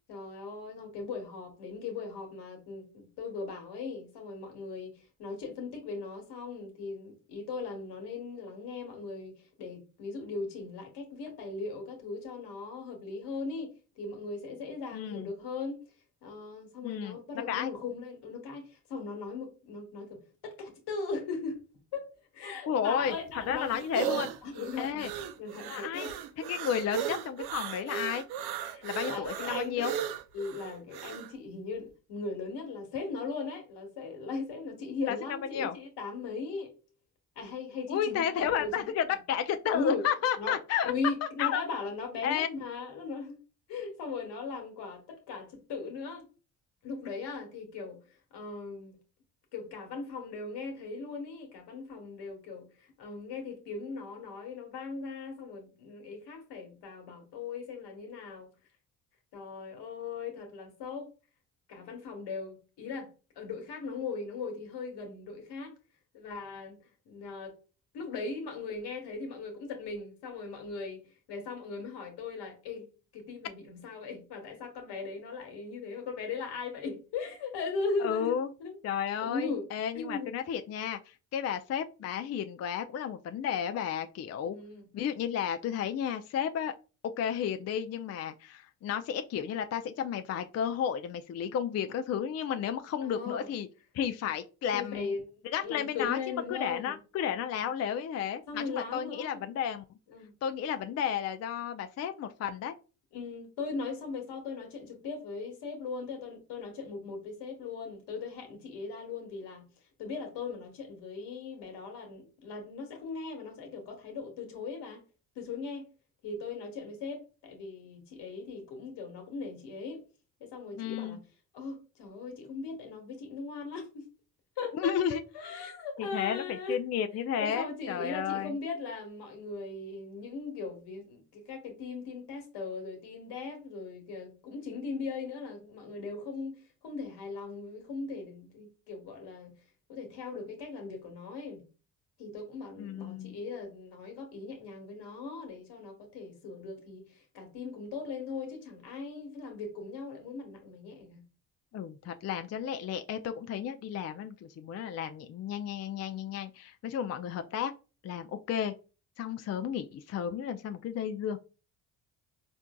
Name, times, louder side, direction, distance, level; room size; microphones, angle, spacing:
voice 1, 0.1-4.9 5.2-15.8 16.2-21.6 21.9-22.0 22.3-23.8 24.4-26.1 28.7-29.9 30.3-36.7 37.4-38.9 39.7-40.0 40.4-40.6 40.8-43.4 43.7-46.2 46.8-48.0 48.3-49.0 49.5-58.5 59.3-61.1 61.7-65.7 66.1-66.8 67.1-67.5 67.9-71.0 71.3-72.9 73.1-78.7 79.2-79.6 79.9-80.4 84.4-84.9 93.0-93.5 94.7-95.3 95.6-97.0 98.5-99.4 100.1-100.3 103.1-109.6 110.0-115.0 115.3-115.8 116.2-120.0 120.4-121.2 121.5-124.1 124.6-124.9 125.3-126.8 127.4-139.5 139.9-141.6 142.2-151.2, left 4 dB, 75° left, 1.3 m, -39 dB
voice 2, 14.9-15.3 16.8-17.2 17.5-17.7 22.7-23.1 23.5-24.3 24.8-25.1 25.7-28.2 28.8-29.9 35.1-35.2 35.5-35.8 37.9-40.9 41.4-41.6 42.2-42.5 78.0-78.5 78.8-84.6 84.9-86.7 87.2-93.7 93.9-95.1 95.5-96.2 96.5-99.8 100.4-102.8 120.8-121.2 124.7-125.2 126.0-128.6 142.8-143.4 151.7-157.7 158.0-158.7 159.2-161.4, left 8 dB, 40° left, 0.4 m, -32 dB
sound 1, 23.0-31.3, right 9 dB, 70° right, 0.6 m, -36 dB
4.3 x 2.6 x 2.2 m
hypercardioid pair, 55°, 41 cm